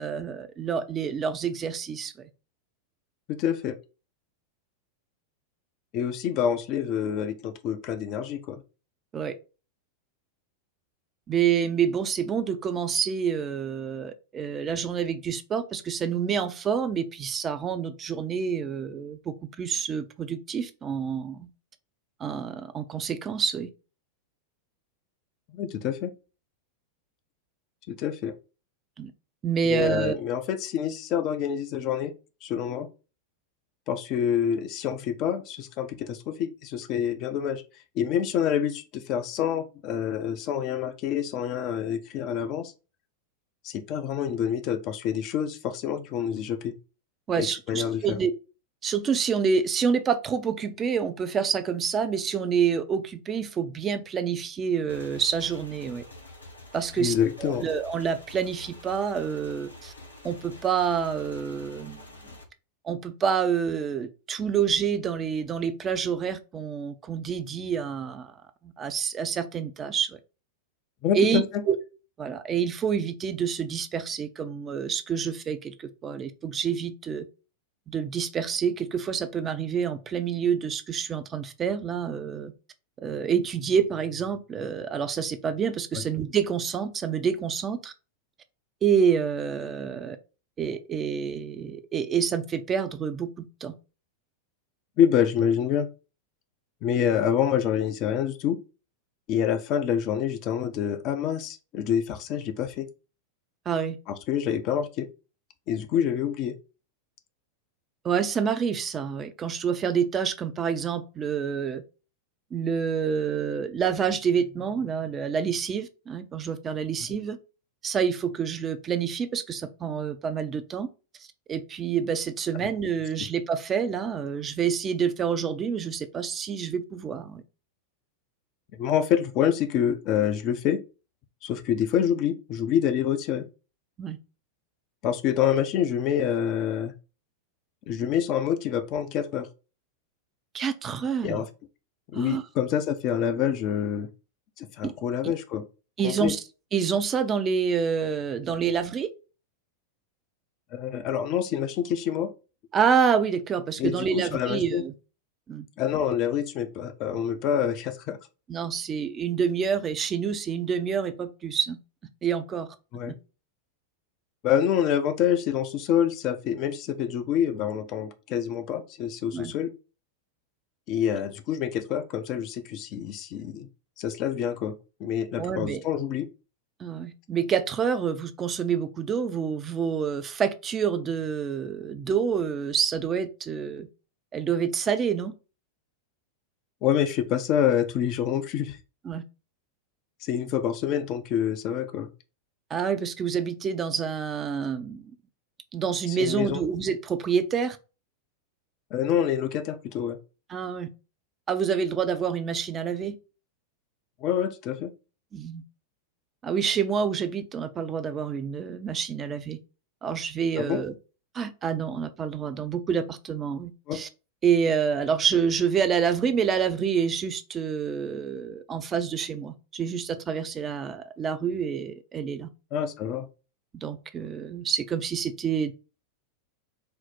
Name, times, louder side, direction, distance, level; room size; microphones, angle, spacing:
voice 1, 0.0-2.3 9.1-9.4 11.3-21.5 22.2-23.7 29.0-29.1 29.4-30.2 47.3-48.3 48.8-56.0 56.7-59.9 60.2-62.0 62.8-68.3 68.6-70.2 71.1-71.8 72.2-77.3 77.9-82.5 83.0-87.9 88.8-90.2 90.6-93.7 103.7-104.0 108.0-111.8 112.5-117.4 117.8-120.9 121.5-127.4 134.0-134.2 140.5-141.5 142.1-142.4 144.8-144.9 146.0-146.4 146.7-149.1 152.7-154.9 155.5-155.7 158.5-161.8 162.2-162.7 163.1-163.2 169.3-169.5 175.4-175.8 176.8-183.9 184.3-185.3 189.0-189.2 192.7-195.1 195.7-197.8 200.5-200.9 201.5-203.2 205.3-205.6 206.4-209.6 210.0-210.9 211.3-214.1 214.4-222.5 223.7-225.7, right 7 dB, 25° right, 0.5 m, -27 dB
voice 2, 3.3-3.8 5.9-8.6 25.5-26.1 27.9-28.3 29.7-32.1 32.4-32.9 33.9-37.6 38.0-42.7 43.6-46.7 47.4-48.2 57.0-57.6 71.0-71.6 95.0-95.9 96.8-98.6 99.3-102.9 104.3-105.1 105.7-106.6 128.8-130.8 131.4-133.5 135.0-136.9 137.9-139.5 141.2-141.5 142.1-144.1 144.6-145.6 146.0-146.3 150.7-152.3 153.8-154.8 155.8-158.2 162.9-163.1 164.4-169.7 170.9-173.7 174.0-176.3 186.8-188.8 190.2-192.1 196.1-196.6 198.9-200.2 204.2-204.9 210.6-210.8 213.9-214.0 222.7-223.3, left 9 dB, 40° left, 0.5 m, -27 dB
Motorcycle / Engine, 54.9-62.4, left 2 dB, 80° left, 0.8 m, -47 dB
4.4 x 2.0 x 4.0 m
figure-of-eight pair, 90°, 0 cm